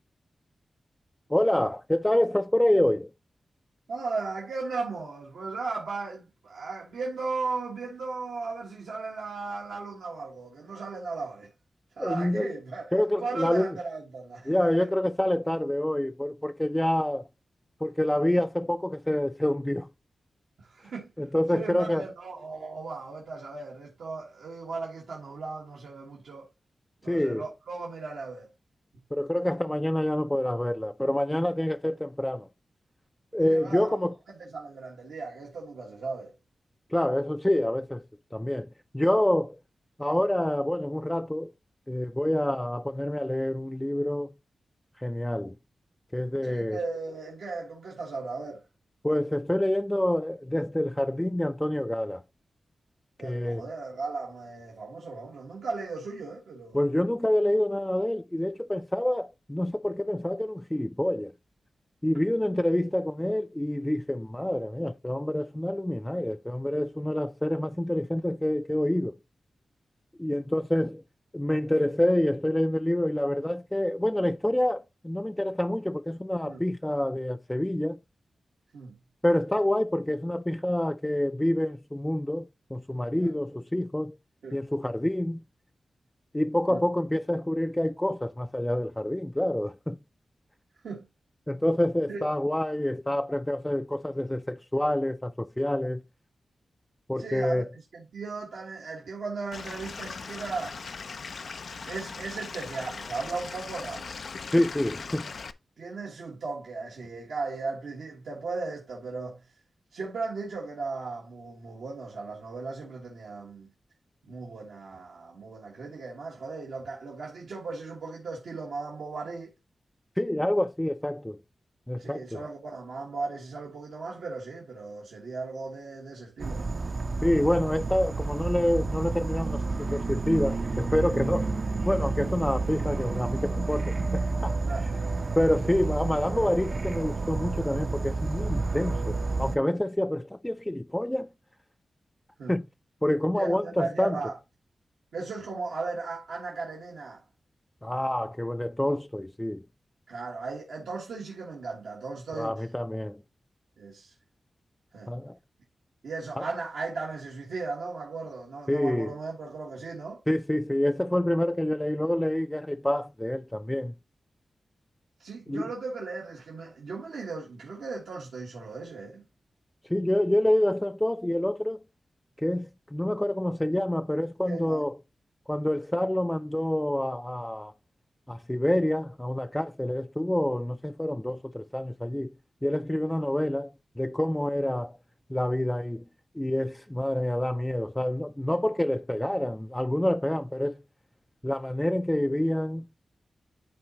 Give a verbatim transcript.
Hola, ¿qué tal estás por ahí hoy? Nada, aquí andamos. Pues ah, pa- ah, viendo, viendo a ver si sale la, la luna o algo, que no sale nada hoy. Eh, Aquí, no- creo que paro la delante luz, de la ventana. ya, yo creo que sale tarde hoy, por- porque ya, porque la vi hace poco que se, se hundió. Sí, Entonces creo que parece, o, o, o va, vete a saber. Esto eh, igual aquí está nublado, no se ve mucho. No sé, sí, lo- luego miraré a ver. pero creo que hasta mañana ya no podrás verla. Pero mañana tiene que ser temprano. Sí, Eh, yo bueno, como, a veces sale durante el día, que esto nunca se sabe. claro, eso sí, a veces también. Yo ahora, bueno, en un rato eh, voy a, a ponerme a leer un libro genial, que es Sí, ¿qué, de, en qué, ¿con qué estás ahora? A ver. pues estoy leyendo eh, Desde el jardín de Antonio Gala, Eh, que joder, Gala, me- famoso, famoso. Nunca he leído suyo, ¿eh? Pero. pues yo nunca había leído nada de él y de hecho pensaba, no sé por qué pensaba que era un gilipollas. Y vi una entrevista con él y dije, madre mía, este hombre es una luminaria, este hombre es uno de los seres más inteligentes que, que he oído. Y entonces me interesé y estoy leyendo el libro y la verdad es que, bueno, la historia no me interesa mucho porque es una pija de Sevilla, pero está guay porque es una pija que vive en su mundo con su marido, sus hijos y en su jardín. Y poco a poco empieza a descubrir que hay cosas más allá del jardín, claro. Entonces está guay, está aprendiendo a hacer cosas desde sexuales a sociales, Sí, a ver, porque es que el tío también, el tío cuando lo entrevista siquiera es, es especial, habla un poco raro. sí, sí, Tiene su toque así, claro, y al principio te puede esto, pero siempre han dicho que era muy, muy bueno, o sea, las novelas siempre tenían muy buena, muy buena crítica y demás, joder, y lo que, lo que has dicho pues es un poquito estilo Madame Bovary, sí, algo así, exacto, sí, exacto. solo que bueno, Madame Bovary sí sale un poquito más, pero sí, pero sería algo de, de ese estilo. Sí, bueno, esta, como no le, no le he terminado, no sé si se suicida, espero que no. Bueno, aunque es una pija que a mí que me importa. Ah, Pero sí, a Madame Bovary sí que me gustó mucho también porque es muy intenso. Aunque a veces decía, pero está bien gilipollas, mm. porque ¿cómo Sí, aguantas además tanto? lleva, eso es como, a ver, a- Ana Karenina. Ah, qué bueno, de Tolstoy, sí. Claro, hay, eh, Tolstoy sí que me encanta. Ah, Tolstoy a mí también. es. eh. Ah, Y eso, ah, Ana, ahí también se suicida, ¿no? Me acuerdo. No, no me acuerdo sí, muy bien, pero creo que sí, ¿no? sí, sí, sí. Ese fue el primero que yo leí. Luego leí Guerra y Paz de él también. Sí, yo Y lo tengo que leer. Es que me- yo me he leído, creo que de Tolstoy solo ese, ¿eh? sí, yo, yo he leído esos dos y el otro, que es, no me acuerdo cómo se llama, pero es Que no. cuando, cuando el zar lo mandó a, a, a Siberia, a una cárcel. Él estuvo, no sé, fueron dos o tres años allí. Y él escribió una novela de cómo era la vida ahí. Y es, madre mía, da miedo. O sea, no, no porque les pegaran, algunos les pegan, pero es la manera en que vivían.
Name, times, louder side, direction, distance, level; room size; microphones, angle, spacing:
voice 1, 1.3-3.1 12.0-12.5 12.9-13.8 14.5-17.3 17.8-19.9 21.2-22.1 27.1-27.5 29.1-32.5 33.3-34.1 36.9-38.0 38.3-39.6 40.0-41.5 41.9-44.3 45.0-45.6 46.1-46.8 49.0-52.2 53.2-53.7 56.7-61.3 62.0-69.2 70.2-71.0 71.3-78.0 79.2-84.2 84.5-85.4 86.3-90.0 91.5-96.0 97.1-97.7 104.5-105.3 120.2-121.4 121.9-122.4 127.2-131.5 131.9-134.6 135.3-141.3 142.5-142.7 143.0-144.2 147.8-149.7 152.4-153.2 155.1-155.4 156.4-156.5 158.7-159.1 160.3-163.9 165.5-165.7 169.8-171.8 172.4-175.0 175.5-177.7 178.3-182.3 182.6-185.0 185.3-186.1 186.3-190.8 191.4-192.9, left 1 dB, 10° left, 0.4 m, -27 dB
voice 2, 3.9-11.5 12.0-12.9 13.2-14.9 20.6-21.1 21.5-26.5 27.0-28.5 33.4-34.0 34.4-36.3 46.4-48.6 53.2-56.8 76.5-76.6 78.7-79.0 83.2-83.3 84.4-84.6 86.7-86.8 90.8-91.1 92.1-92.2 97.2-97.6 97.9-100.8 101.8-104.1 105.8-109.4 109.9-113.7 114.3-119.5 122.0-126.7 132.2-132.3 134.6-135.1 142.4-142.5 143.4-144.4 145.1-147.2 150.1-152.6 153.8-154.1 154.9-155.1 156.0-160.2 165.2-169.2 174.5-174.8, right 4 dB, 90° right, 1.4 m, -36 dB
Stream / Liquid, 99.5-105.5, left 5 dB, 70° left, 0.5 m, -39 dB
Insect / Frog, 126.4-139.6, right 3 dB, 55° right, 0.6 m, -30 dB
11.5 x 4.0 x 2.8 m
cardioid pair, 50°, 0 cm